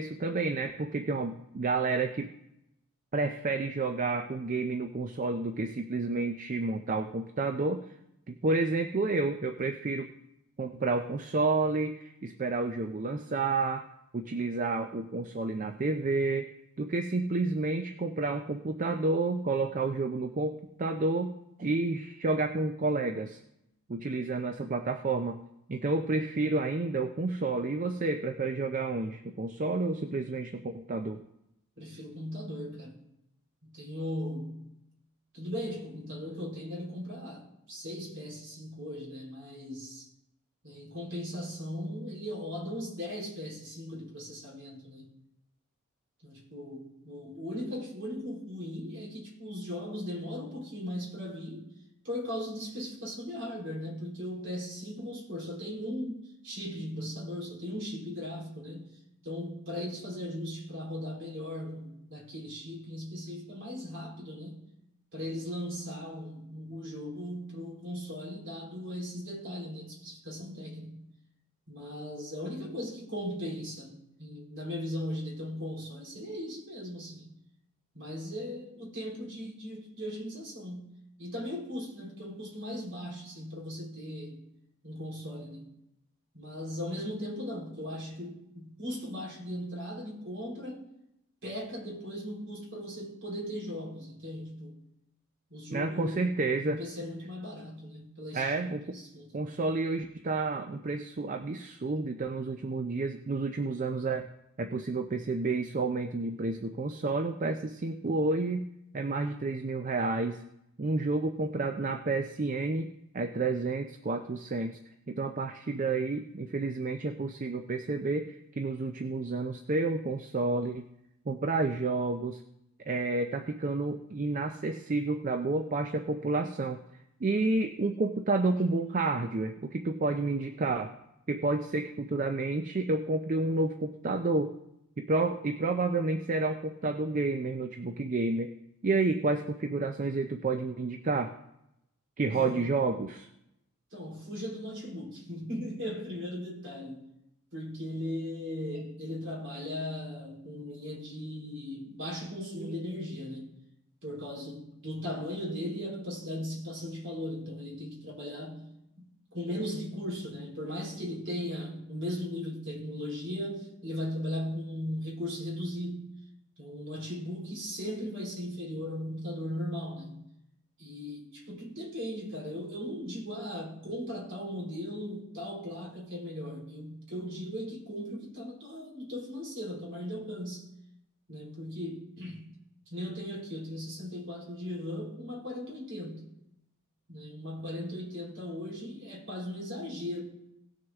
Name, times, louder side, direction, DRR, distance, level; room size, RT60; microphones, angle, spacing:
voice 1, 0.0-2.3 3.1-7.8 8.3-10.1 10.6-13.8 14.1-16.5 16.8-21.3 21.6-23.4 23.9-25.4 25.7-31.2 95.7-96.8 98.3-99.0 99.3-104.3 104.6-108.7 108.9-110.4 110.8-112.9 113.1-114.8 115.1-120.8 121.3-122.4 122.9-126.8 127.2-130.9 131.3-134.5 135.0-138.5 138.8-141.3 142.2-143.3 152.5-152.7, right 3 dB, 35° right, 6 dB, 0.4 m, -30 dB
voice 2, 31.8-33.0 33.6-34.7 35.3-40.1 40.6-45.1 46.2-51.7 52.0-58.9 59.2-64.7 65.1-71.1 71.7-77.4 77.9-80.9 81.2-84.5 84.8-85.7 86.3-90.8 91.4-94.8 95.5-96.3 96.6-99.6 142.3-142.7 143.9-147.0 147.5-153.5 154.0-166.1 166.6-170.3 170.8-180.7 181.3-182.5 182.9-186.3 187.1-190.2, left 1 dB, 55° right, -2 dB, 3.4 m, -38 dB
17.5 x 6.3 x 3.5 m, 0.82 s
head